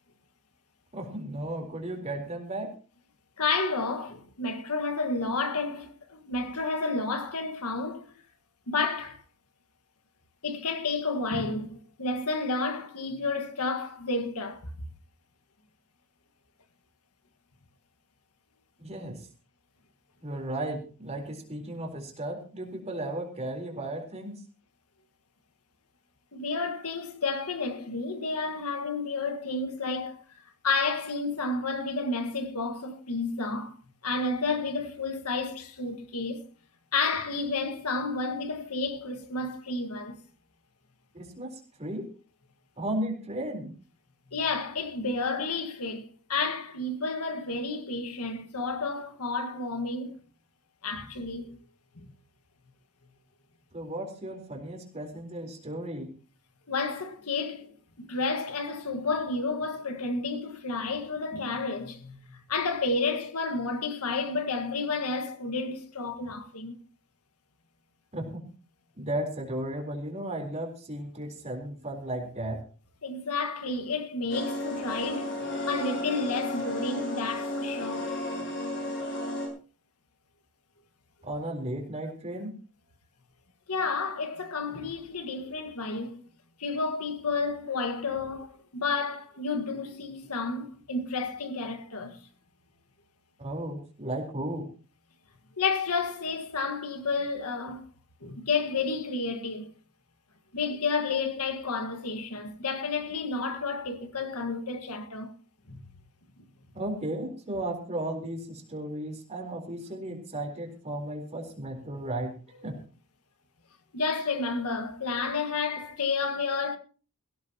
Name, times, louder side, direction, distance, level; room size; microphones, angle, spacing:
voice 1, 0.9-2.7 18.8-19.3 20.2-24.4 41.1-42.1 42.8-43.7 53.7-56.1 68.1-68.5 69.0-72.6 81.2-82.5 93.4-94.6 106.7-112.3 112.6-112.7, right 1 dB, 30° right, 4.0 m, -35 dB
voice 2, 3.4-8.1 8.7-9.2 10.4-14.7 26.3-30.2 30.6-33.7 34.0-36.4 36.9-40.2 44.3-46.0 46.3-50.1 50.8-51.6 52.0-52.1 56.7-66.8 73.0-75.4 75.7-78.2 83.7-86.2 86.6-92.2 95.6-97.9 98.2-99.7 100.5-105.3 105.7-105.8 112.6-112.7 113.9-116.8, left 4 dB, 85° left, 1.7 m, -31 dB
sound 1, 74.3-79.5, left 1 dB, 60° left, 6.3 m, -33 dB
18.5 x 16.5 x 2.9 m
head